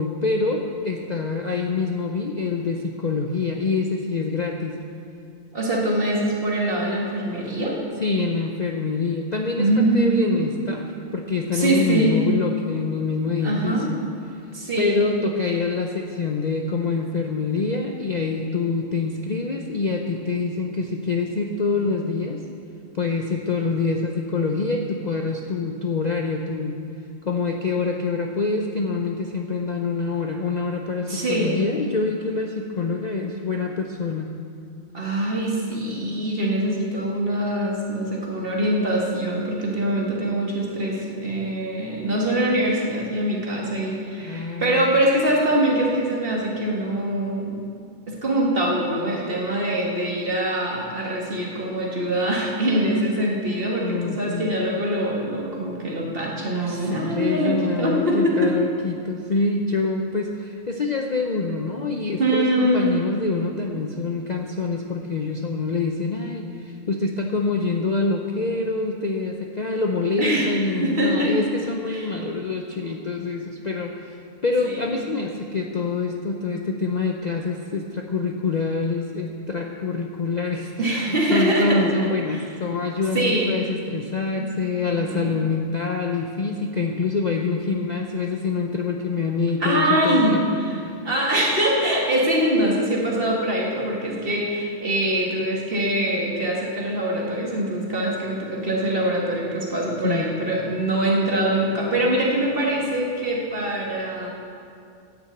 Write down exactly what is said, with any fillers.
pero está ahí mismo vi el de psicología y ese sí es gratis. O sea, tú me dices por el lado de la enfermería. Sí, en la enfermería. También es parte de bienestar, porque están sí, en el sí. mismo bloque, en el mismo edificio. Sí. Pero toca ir a la sección de como enfermería y ahí tú te inscribes y a ti te dicen que si quieres ir todos los días, puedes ir todos los días a psicología y tú cuadras tu, tu horario, tu, como de qué hora, qué hora puedes, que normalmente siempre dan una hora, una hora para psicología. Sí. Y yo vi que la psicóloga es buena persona. Ay, sí, yo necesito unas, no sé, como una orientación, porque últimamente tengo mucho estrés, eh, no solo en la universidad, sino en mi casa. Y, pero, pero es que sabes también que es que se me hace que uno, es como un tabú, ¿no? El tema de, de ir a, a recibir como ayuda en ese sentido, porque tú sabes que ya luego lo, lo como que lo tachan, ¿no? Sí, yo, pues, eso ya es de uno, ¿no? Y es que los compañeros de uno también son canzones porque ellos a uno le dicen, ay, usted está como yendo a loquero, usted hace acá, lo molestan, y, no, y es que son muy maduros los chinitos esos, pero, pero sí. A mí se me hace que todo esto, todo este tema de clases extracurriculares, extracurriculares, son, son buenas, son ayudan sí. a desestresarse, a la salud mental y física, incluso va a ir a un gimnasio, a veces si no entré porque me da miedo. Ah, ah, ese gimnasio sí he pasado por ahí, porque es que eh, tú ves que queda cerca de los laboratorios, entonces cada vez que me toca clase de laboratorio pues paso por ahí, pero no he entrado nunca. Pero mira que me parece que para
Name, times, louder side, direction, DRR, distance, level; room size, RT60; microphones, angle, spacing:
voice 1, 0.0-4.8 8.0-10.9 11.1-14.0 14.8-22.5 22.9-26.8 27.3-34.3 44.2-45.0 53.8-54.6 56.4-90.4 100.0-100.3, left 4 dB, 45° left, 2 dB, 0.6 m, -26 dB
voice 2, 5.5-7.8 9.6-10.4 11.5-12.2 13.4-13.9 14.5-15.1 31.1-31.6 34.9-47.6 48.1-58.5 62.2-63.0 70.2-70.5 70.8-71.3 71.9-72.1 74.6-75.0 80.8-81.8 82.3-82.4 83.1-83.5 84.4-84.5 84.9-85.4 89.6-90.8 91.0-104.3, right 1 dB, 45° right, -3 dB, 2.1 m, -23 dB
9.9 x 8.7 x 7.8 m, 2.5 s
omnidirectional pair, 1.4 m